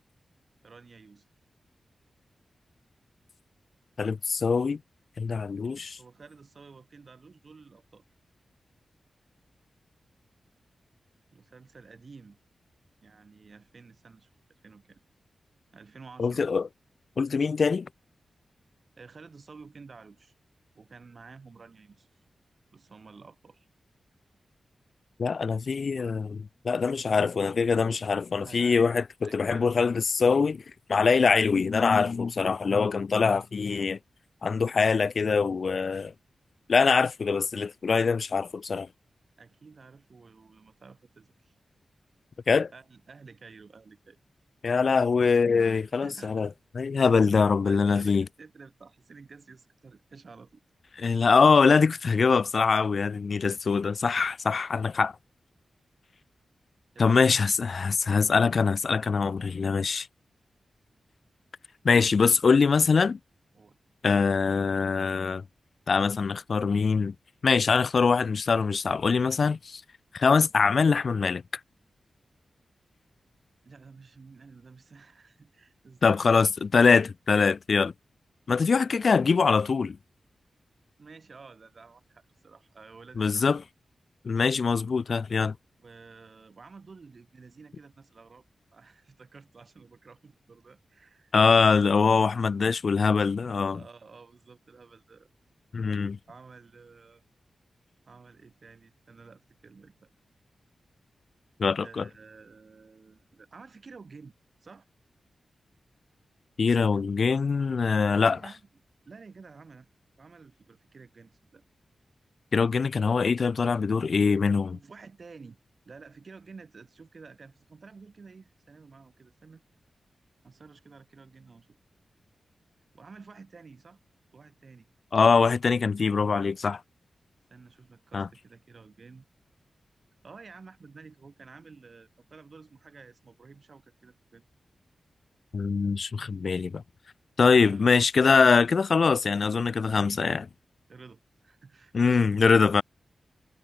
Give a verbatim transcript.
رانيا يوسف. خالد الصاوي، هند علوش. هو خالد الصاوي وكيل دعلوش دول الأبطال. مسلسل قديم، يعني ألفين، استنى شوف ألفين وكام، قلت ألفين وعشرة. قلت مين تاني؟ آه، خالد الصاوي وكيل علوش، وكان معاهم رانيا يوسف، بس هما الأبطال. لا انا في لا ده مش عارف، وانا كده كده مش عارف، وانا في آه، واحد كنت بحبه خالد الصاوي مع ليلى علوي، ده انا عارفه بصراحة، اللي هو كان طالع فيه عنده حالة كده و لا انا عارفه ده، بس اللي بتقول عليه ده مش عارفه بصراحة. أكيد عارف، و- ولما تعرف هتزعل. بجد؟ أهل أهل كايرو، أهل كايرو. يا لهوي، خلاص على ايه الهبل ده يا رب اللي انا فيه. التتر بتاع حسين الجاسيوس اختفى على طول. لا اه لا، دي كنت هجيبها بصراحة أوي يعني، النيلة السوداء، صح صح عندك حق. طب يلا دور. ماشي، هس... هس... هسألك أنا هسألك أنا أمر الله، ماشي. ماشي بس قول لي مثلا. قول. آه... تعال مثلا نختار مين. ماشي تعال نختار واحد مش سهل ومش صعب، قول لي مثلا خمس أعمال لأحمد مالك. لا ده مش من ده مش سهل. طب ازاي؟ خلاص، تلاتة تلاتة يلا. ما أنت في واحد كده كده هتجيبه على طول. ماشي، اه ده ده معاك حق بصراحة. آه، ولاد رزق. بالظبط. ماشي مظبوط، ها يلا. و... وعمل دور ابن لذينه كده في ناس الأغراب. افتكرته عشان أنا بكرهه في الدور ده. اه هو أحمد داش والهبل ده اه. اه اه بالظبط الهبل ده. مم. عمل آه، عمل ايه تاني؟ انا لا افتكر لك بقى. جرب جرب. آه... عمل في كيرة والجن، صح؟ كيرة والجن آه لا. لا لا يا جدع، عمل عمل في في كيرة والجن صدق. كيرة والجن كان هو ايه؟ طيب طالع بدور ايه منهم؟ وفي واحد تاني. لا لا في كيرة والجن، تشوف كده كان كان طالع بدور كده ايه ثانوي معاهم كده، استنى هنسرش كده على كيرة والجن واشوف. وعمل في واحد تاني، صح؟ في واحد تاني. اه واحد تاني كان فيه، برافو عليك صح. استنى اشوف لك اه كاست كده كيرة والجن. اه يا عم احمد مالك هو كان عامل، كان طالع بدور اسمه حاجه، اسمه ابراهيم شوكت كده في الفيلم. مش واخد بالي بقى. طيب ماشي كده. كده خلاص يعني، اظن كده خمسة يعني. رضا. امم ده رضا.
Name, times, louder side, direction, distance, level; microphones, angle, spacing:
voice 1, 0.6-1.2 6.0-8.0 11.3-12.4 13.0-15.0 15.7-16.4 19.0-20.3 20.8-22.1 22.7-23.7 28.3-28.8 29.2-29.7 39.4-41.5 42.7-44.2 46.0-46.6 47.3-50.6 56.9-57.3 63.5-63.8 73.6-76.3 81.0-83.5 85.8-88.5 88.7-91.3 93.7-95.3 96.3-97.2 98.1-100.1 101.8-104.3 104.6-104.9 106.6-107.0 108.1-108.6 109.1-109.9 110.2-111.6 114.7-115.6 115.9-119.6 120.4-121.8 122.9-124.0 124.3-124.9 127.5-129.3 130.2-134.4 137.7-137.9 140.9-142.6, right 4 dB, 45° right, 3.6 m, -51 dB
voice 2, 4.0-4.8 5.2-6.0 16.2-16.7 17.2-17.9 25.2-30.6 30.9-34.0 34.4-36.1 36.7-38.9 42.5-42.7 44.6-46.5 46.7-48.3 51.0-55.1 57.0-60.1 61.8-63.2 64.0-65.4 65.9-67.1 67.4-69.8 70.1-71.4 76.0-77.9 78.5-80.0 83.2-83.6 84.2-85.6 91.3-93.8 95.7-96.2 101.6-102.0 106.6-108.4 112.5-114.8 125.1-126.8 128.1-128.3 135.5-136.8 137.4-140.5 141.9-142.8, left 5 dB, 50° left, 0.7 m, -23 dB
wide cardioid pair, 150°, 0 cm